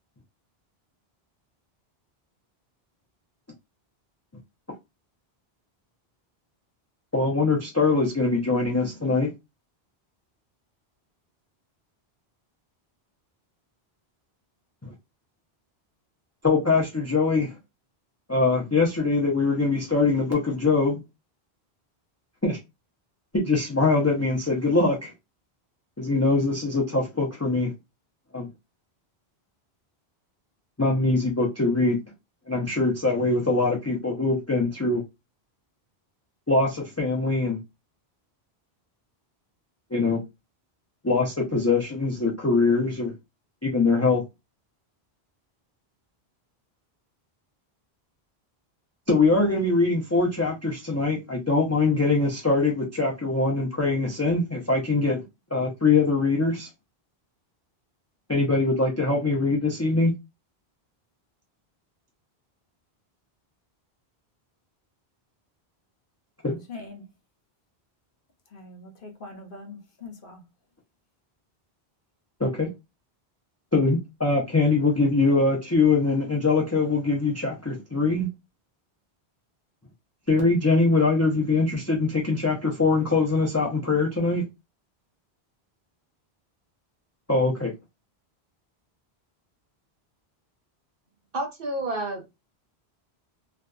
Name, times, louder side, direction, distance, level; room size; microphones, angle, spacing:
voice 1, 7.1-9.3 14.8-14.9 16.4-17.5 18.3-21.0 22.4-22.6 23.3-25.1 26.0-27.7 28.3-28.5 30.8-32.0 32.5-35.0 36.5-37.6 39.9-40.2 41.0-43.1 43.6-44.2 49.1-55.2 55.5-56.7 58.3-60.1 66.4-66.6 72.4-72.7 73.7-78.3 80.3-84.4 87.3-87.7, left 3 dB, 20° left, 0.4 m, -23 dB
voice 2, 66.7-67.0 68.5-70.4, left 3 dB, 60° left, 0.8 m, -42 dB
voice 3, 91.3-92.2, right 1 dB, 55° right, 1.1 m, -29 dB
2.5 x 2.3 x 2.3 m
omnidirectional pair, 1.1 m